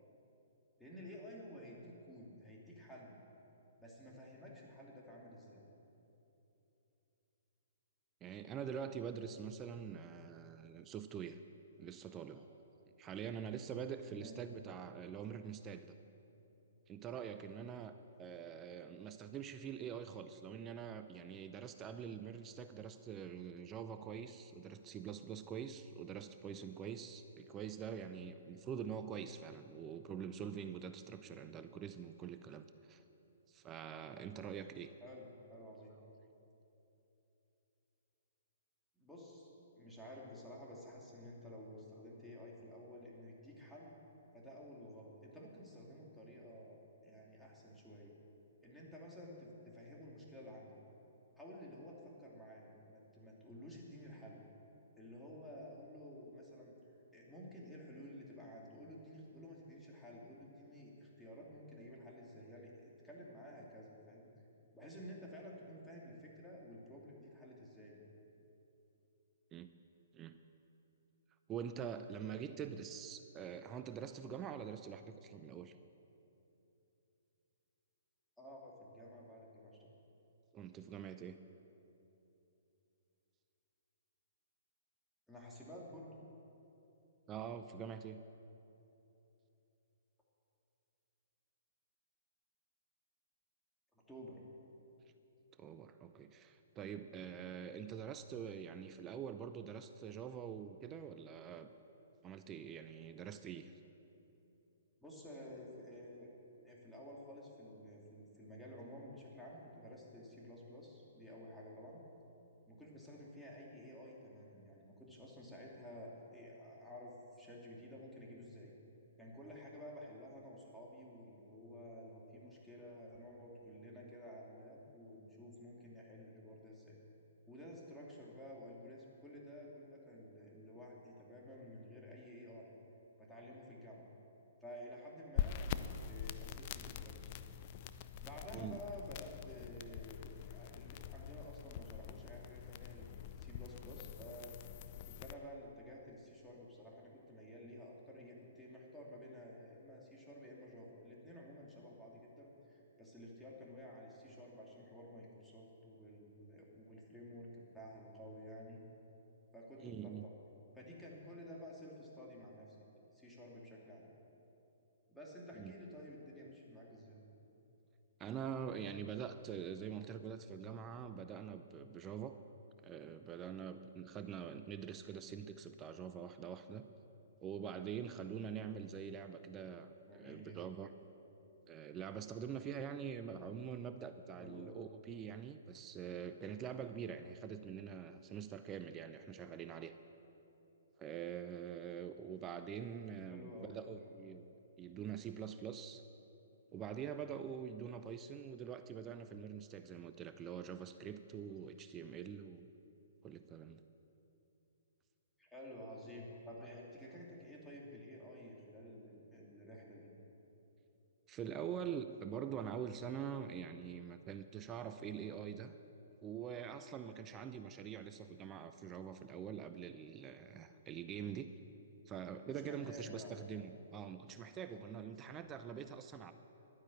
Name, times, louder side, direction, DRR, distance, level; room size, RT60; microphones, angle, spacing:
voice 1, 0.8-3.2 3.8-5.6 12.3-12.4 14.1-14.5 35.0-36.0 39.0-44.0 44.3-46.8 47.0-48.2 48.6-50.8 51.4-54.4 55.0-56.7 57.1-64.3 64.7-68.0 78.4-79.8 85.3-86.2 93.9-94.4 105.0-106.3 106.6-112.0 112.7-118.7 119.2-127.0 127.5-132.7 133.2-134.1 134.6-137.4 138.2-144.6 145.1-158.8 159.5-160.3 160.7-162.8 163.1-164.1 165.1-167.2 180.0-180.6 184.4-184.8 193.3-194.1 205.4-210.2 222.5-223.3, equal, 5° left, -4 dB, 2.8 m, -52 dB
voice 2, 8.2-11.4 11.8-12.4 13.0-15.9 16.9-33.0 33.5-34.9 69.5-69.7 70.1-70.4 71.5-75.7 80.5-81.4 87.3-88.2 95.6-101.7 102.2-103.7 138.5-138.8 159.8-160.3 165.5-165.8 168.2-172.4 172.8-176.9 177.4-180.9 181.7-190.0 191.0-194.4 194.8-196.0 196.7-202.7 203.2-203.8 211.3-215.7 216.2-221.5 222.1-226.3, right 8 dB, 25° right, 10 dB, 0.5 m, -45 dB
sound 1, 135.4-145.3, left 9 dB, 40° left, 0.5 m, -44 dB
11.5 x 9.7 x 7.4 m, 2.9 s
figure-of-eight pair, 125°, 0 cm